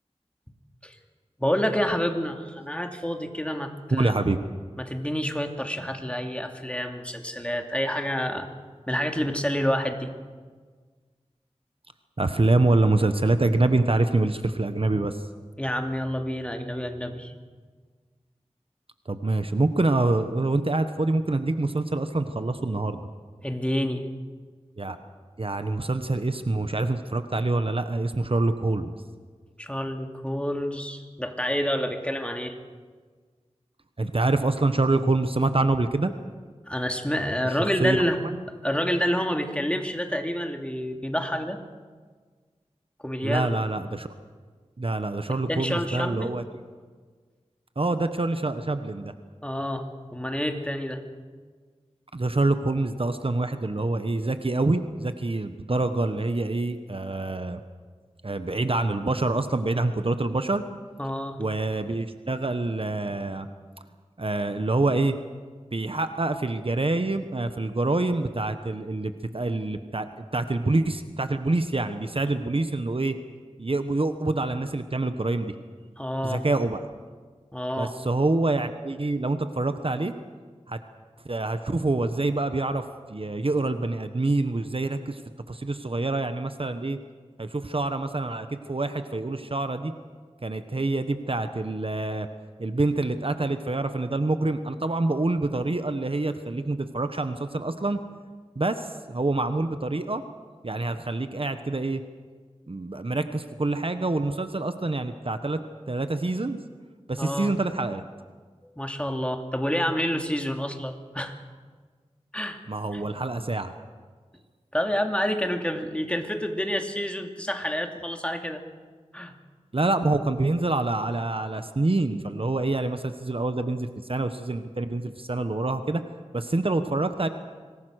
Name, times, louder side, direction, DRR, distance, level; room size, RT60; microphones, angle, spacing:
voice 1, 1.4-4.1 4.8-8.5 8.9-10.1 15.6-17.3 23.4-24.0 29.6-32.6 36.7-38.2 38.6-41.6 43.0-43.5 45.3-46.4 49.4-49.9 50.1-51.0 61.0-61.4 76.0-76.4 77.5-77.9 107.2-107.5 108.6-111.3 112.3-112.6 112.9-113.0 114.7-118.6 119.1-119.3, equal, 10° left, 4 dB, 2.5 m, -28 dB
voice 2, 3.9-4.5 12.2-15.2 19.1-23.1 24.8-25.0 25.4-28.9 34.0-36.1 37.4-37.5 37.8-38.0 43.2-44.1 44.8-46.4 47.8-49.1 52.1-57.6 58.2-60.6 61.4-63.5 64.2-65.2 65.7-73.2 73.6-75.5 76.2-76.8 77.8-80.1 80.7-80.8 81.2-85.2 85.5-87.0 87.4-89.9 90.4-92.3 92.6-98.0 98.5-100.2 100.6-102.0 102.7-105.6 105.9-106.6 107.1-108.0 112.7-113.7 119.7-126.0 126.3-127.3, right 2 dB, 50° right, 9 dB, 1.2 m, -26 dB
26.0 x 20.0 x 6.5 m, 1.5 s
wide cardioid pair, 50°, 12 cm